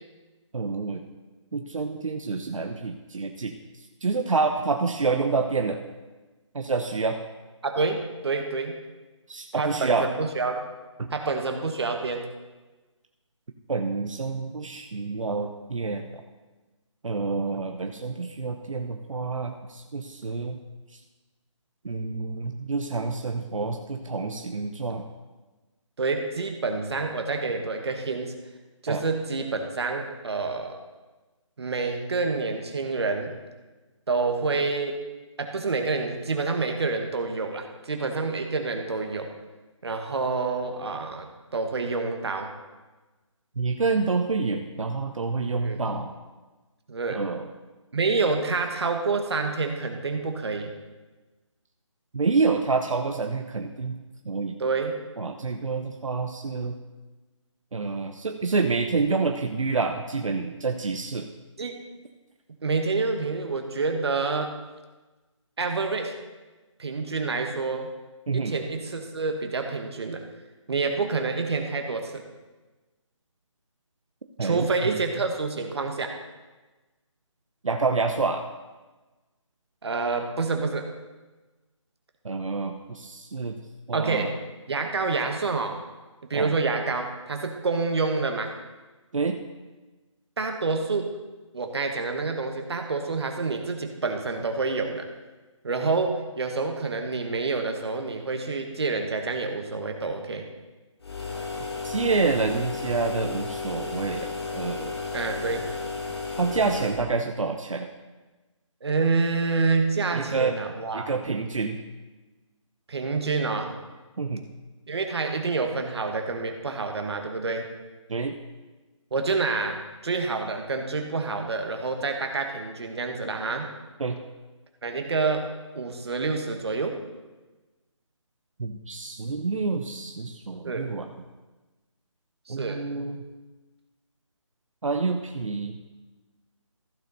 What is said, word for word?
呃，不算电子产品接近，就是它它不需要用到电的，还是它需要？啊，对对对，它不需它本身不要，需要，它本身不需要电。本身不需要电的。呃，本身不需要电的话，是不是？嗯，日常生活不同形状对，基本上我再给你多一个 hint，就啊，是基本上呃，每个年轻人都会，哎，不是每个人，基本上每个人都有啦，基本上每个人都有，然后啊、都会用到，每个人都会有，然后都会用嗯，到。是呃，没有它超过三天肯定不可以，没有它超过三天肯定可以。对，哇，这个的话是，呃，是所以每天用的频率啦，基本在几次？一每天用的频率，我觉得 average 平均来说，一嗯哼，天一次是比较平均的。你也不可能一天太多次，除非一些特殊情况下。牙膏牙刷，呃，不是不是呃，不是的话，，OK，牙膏牙刷哦，比如说啊，牙膏，它是公用的嘛，对，大多数我刚才讲的那个东西，大多数它是你自己本身都会有的。然后有时候可能你没有的时候，你会去借人家，这样也无所谓，都 OK。借人家的无所谓，呃，嗯，对，它价钱大概是多少钱？嗯，价一钱啊，个一个哇，平均，平均哦，嗯哼，因为它一定有分好的跟没不好的嘛，对不对？对，我就拿最好的跟最不好的，然后再大概平均这样子啦哈，对，可能一个五十六十左右，五十六十左右是啊，是，嗯，它又比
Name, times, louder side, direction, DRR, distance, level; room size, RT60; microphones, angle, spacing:
voice 1, 0.5-1.0 1.5-3.5 4.0-5.8 6.5-7.2 9.3-10.1 11.0-11.1 13.7-16.2 17.0-20.6 21.8-25.0 28.9-29.0 43.6-46.1 47.1-47.5 52.1-54.0 54.2-54.6 55.2-56.7 57.7-61.3 68.3-68.5 74.4-75.0 77.6-78.4 82.2-83.6 83.9-84.3 86.3-86.5 89.1-89.4 101.8-105.0 106.4-107.9 110.1-110.5 110.9-111.8 114.2-114.4 118.1-118.3 124.0-124.2 128.6-131.1 132.5-133.2 134.8-135.8, right 4 dB, 80° right, 4 dB, 0.9 m, -28 dB
voice 2, 7.6-8.8 9.5-10.6 11.1-12.3 26.0-28.3 28.8-30.8 31.6-33.3 34.1-35.0 35.4-39.3 39.8-42.5 45.6-45.8 46.9-47.2 47.9-50.7 54.6-55.0 61.6-61.8 62.6-64.5 65.6-66.2 66.8-67.9 68.3-70.2 70.7-72.2 74.4-76.2 79.8-80.9 83.9-84.3 84.7-85.8 86.3-88.6 90.4-91.1 91.5-95.1 95.6-100.5 105.1-105.7 108.8-111.1 112.9-113.8 114.9-117.7 119.1-123.7 124.8-127.0 130.6-130.9 132.5-132.8, right 4 dB, 55° right, 4 dB, 1.5 m, -28 dB
Fridge Stereo, 101.0-107.0, left 4 dB, 55° left, 2.0 m, -33 dB
15.0 x 6.6 x 4.1 m, 1.2 s
figure-of-eight pair, 170°, 17 cm